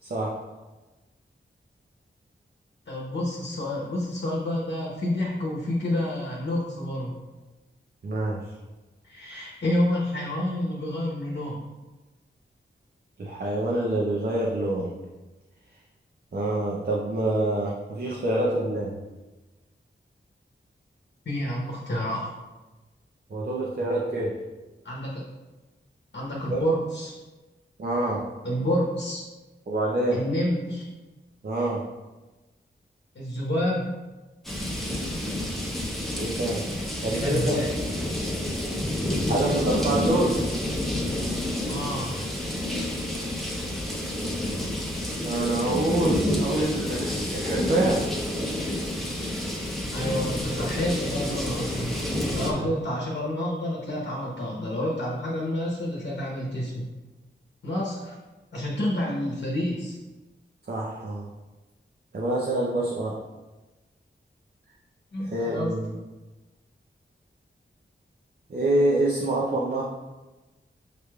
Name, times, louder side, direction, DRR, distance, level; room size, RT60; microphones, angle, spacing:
voice 1, 0.0-0.4 8.0-8.5 13.2-14.9 16.3-19.0 23.3-24.4 26.5-26.6 27.8-28.2 29.7-30.2 31.4-31.8 36.2-36.6 37.0-37.6 39.3-40.4 45.2-48.1 52.5-52.7 60.7-61.3 62.1-63.2 65.3-65.9 68.5-69.8, right 1 dB, 50° right, -4 dB, 0.6 m, -26 dB
voice 2, 2.9-7.2 9.0-11.6 21.2-22.3 24.8-25.2 26.1-27.1 28.4-29.2 30.1-30.8 33.1-34.0 37.0-37.7 41.7-42.1 49.9-51.9 52.3-56.8 57.6-58.2 58.5-60.0 65.1-65.7, left 1 dB, 60° left, -4 dB, 0.9 m, -29 dB
sound 1, 34.4-52.5, left 1 dB, ahead, 0.8 m, -29 dB
6.5 x 3.2 x 2.3 m, 1.2 s
wide cardioid pair, 95°, 20 cm